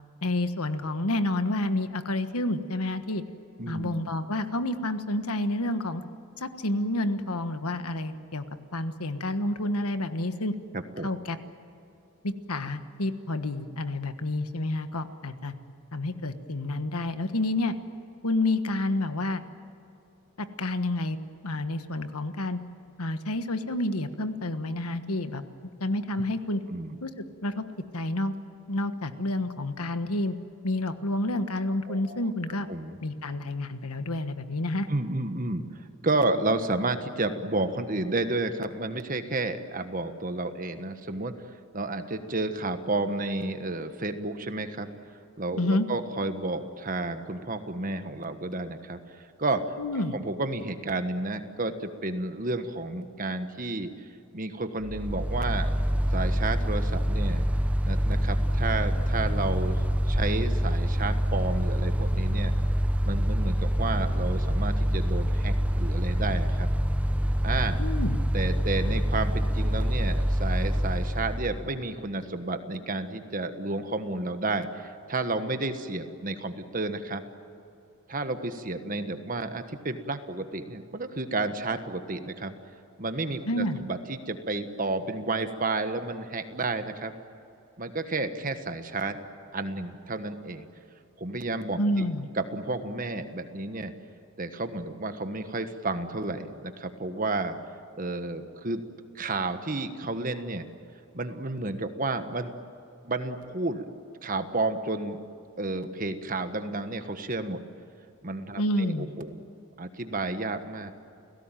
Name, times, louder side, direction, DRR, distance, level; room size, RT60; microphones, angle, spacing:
voice 1, 0.2-3.2 3.7-6.0 6.4-8.4 8.7-10.5 11.0-11.4 12.2-15.5 15.9-17.7 18.2-19.4 20.4-21.2 21.4-22.6 23.0-25.4 25.8-26.6 27.0-27.1 27.4-27.6 27.9-28.3 28.7-30.3 30.6-32.7 33.0-34.9 45.6-45.9 49.8-50.1 67.8-68.2 83.4-83.8 91.8-92.3 108.6-109.1, left 1 dB, 85° left, 9 dB, 1.4 m, -29 dB
voice 2, 3.6-4.1 10.7-11.1 26.7-27.0 31.9-32.2 32.7-33.0 34.9-41.3 41.7-44.9 45.4-49.8 50.1-53.9 54.3-55.7 56.1-57.4 57.9-59.8 60.0-62.5 63.0-66.7 67.4-67.8 68.3-77.2 78.1-82.5 83.0-87.1 87.8-89.2 89.5-90.7 91.2-92.1 92.3-93.9 94.4-97.6 98.0-98.8 99.1-100.7 101.1-102.5 103.0-103.8 104.2-105.2 105.6-107.6 108.2-109.4 109.8-110.9, right 2 dB, 40° right, 8 dB, 1.4 m, -31 dB
Mechanical fan, 54.8-71.7, equal, 5° right, 0.6 m, -26 dB
30.0 x 17.5 x 9.1 m, 2.7 s
head